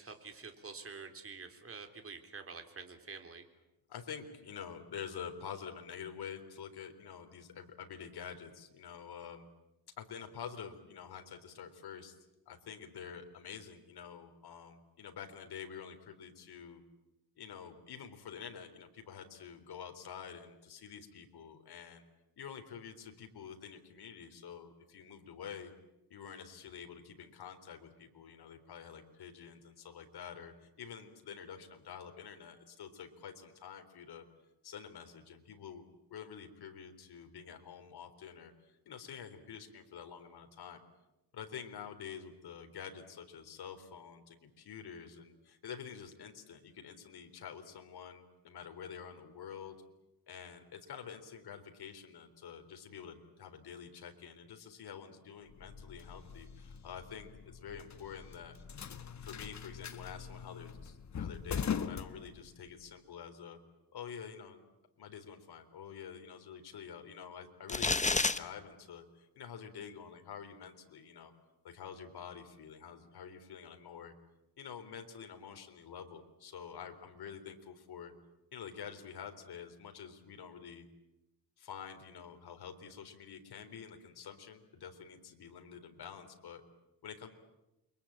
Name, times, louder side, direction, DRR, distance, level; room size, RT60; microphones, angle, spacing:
voice 1, 0.0-3.4, right 4 dB, 35° right, 6 dB, 3.7 m, -48 dB
voice 2, 3.9-9.5 10.0-12.2 12.5-16.8 17.4-22.0 22.4-25.7 26.1-34.2 34.6-35.8 36.1-40.8 41.3-49.8 50.3-58.6 59.2-63.6 63.9-64.6 65.0-71.3 71.6-74.1 74.6-78.1 78.5-80.9 81.6-86.6 87.0-87.3, left 7 dB, 70° left, 6 dB, 3.7 m, -48 dB
sound 1, 55.5-62.8, left 7 dB, 45° left, 1.4 m, -42 dB
sound 2, 67.7-68.4, left 3 dB, 20° left, 1.2 m, -29 dB
28.5 x 23.5 x 8.7 m, 0.95 s
cardioid pair, 115°, 40 cm